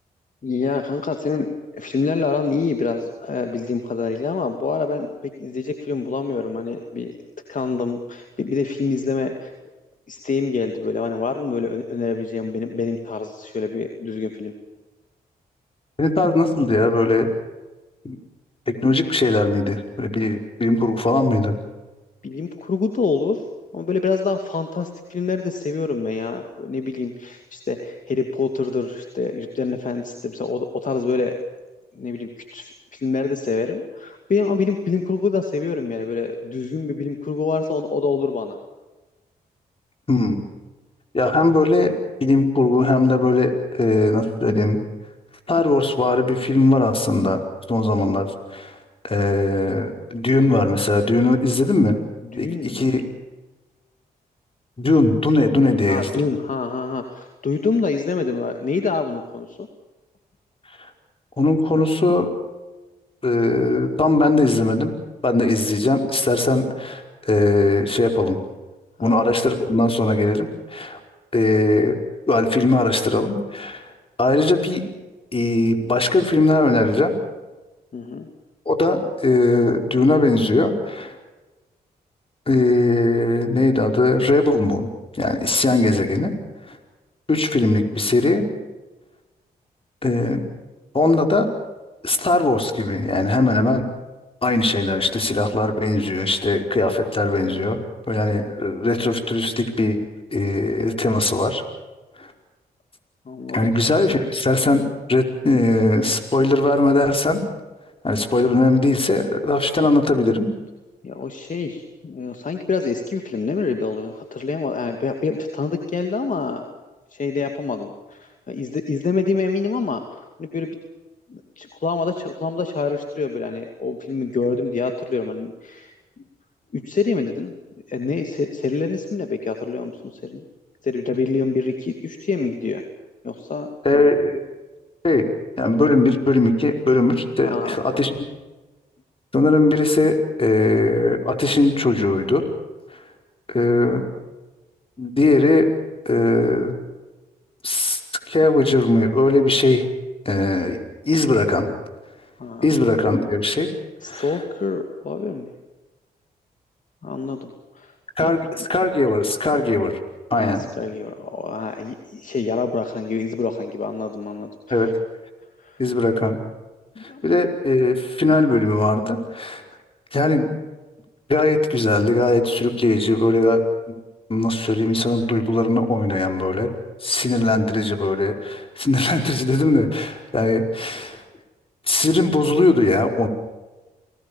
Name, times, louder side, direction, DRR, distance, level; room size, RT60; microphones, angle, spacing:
voice 1, 0.4-7.2 7.5-9.5 10.1-14.5 22.2-23.4 23.7-31.4 32.0-38.6 52.3-52.9 55.9-59.7 69.0-69.1 77.9-78.3 103.3-103.6 111.0-116.7 117.1-120.7 121.3-125.9 126.7-127.5 127.9-130.4 130.8-132.8 133.2-133.7 137.4-137.9 152.4-152.7 154.0-155.5 157.0-157.9 158.2-158.3 160.3-164.9 165.6-165.8 167.0-167.3, left 4 dB, 50° left, 5 dB, 2.6 m, -26 dB
voice 2, 16.0-17.3 18.0-18.2 18.8-21.5 40.1-40.4 41.1-41.9 42.2-44.8 45.5-48.8 49.0-52.0 52.4-53.0 54.8-56.2 60.8-60.9 61.4-62.3 63.2-64.9 65.2-68.4 69.0-71.0 71.3-72.0 72.3-73.8 74.2-74.8 75.3-77.1 78.7-81.1 82.5-84.9 85.1-86.3 86.7-86.8 87.3-88.5 90.0-90.4 90.9-91.5 92.0-93.8 94.4-97.8 98.1-100.0 100.3-101.6 102.2-102.3 103.5-104.8 105.1-107.4 108.0-110.5 133.8-134.4 135.0-135.3 135.6-138.3 139.3-142.4 142.9-143.0 143.5-144.0 145.0-145.7 146.1-146.7 147.6-148.0 148.3-149.8 150.3-151.7 152.6-153.7 154.1-154.3 158.2-160.0 160.3-160.6 164.7-164.9 165.8-166.4 167.0-169.6 170.1-170.5 171.3-173.6 174.3-176.7 177.0-181.2 181.9-183.3, left 2 dB, 35° left, 5 dB, 5.2 m, -19 dB
29.5 x 19.5 x 7.3 m, 1.2 s
cardioid pair, 55°, 17 cm